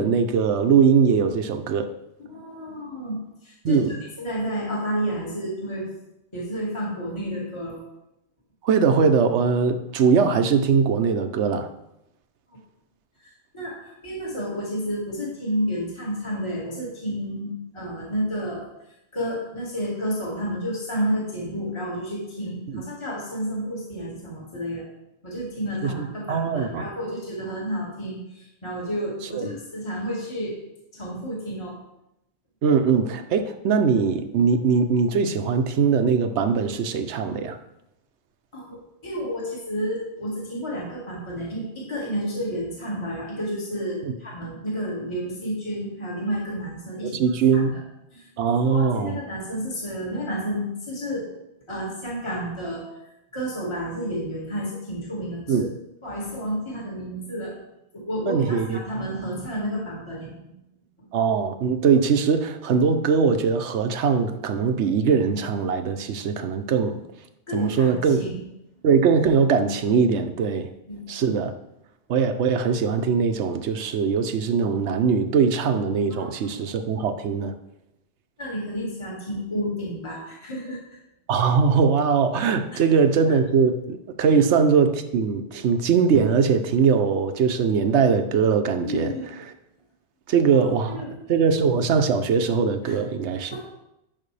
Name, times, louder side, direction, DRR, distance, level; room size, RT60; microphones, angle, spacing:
voice 1, 0.0-1.9 3.6-4.0 8.6-11.7 22.7-22.8 25.8-26.9 29.3-29.5 32.6-37.6 44.0-44.1 47.0-47.7 48.4-49.2 55.5-55.7 58.3-58.8 61.1-67.0 67.5-68.2 68.8-70.7 71.1-71.5 72.1-77.5 81.3-89.1 90.3-91.0 91.3-93.5, right 6 dB, 90° right, 8 dB, 1.0 m, -21 dB
voice 2, 2.2-5.9 6.3-7.8 12.5-12.6 13.2-18.6 19.1-24.9 25.2-30.5 30.9-31.8 38.5-47.3 47.5-47.8 48.1-48.3 48.6-51.3 51.7-52.8 53.3-55.6 56.0-57.6 57.9-60.5 61.0-61.1 67.5-68.4 70.9-71.0 76.1-76.6 78.4-80.8 82.7-82.8 84.3-84.4 88.8-89.3 90.9-91.1 92.8-92.9 93.5-93.6, equal, 25° left, -6 dB, 1.9 m, -31 dB
11.0 x 5.8 x 3.3 m, 0.86 s
omnidirectional pair, 1.1 m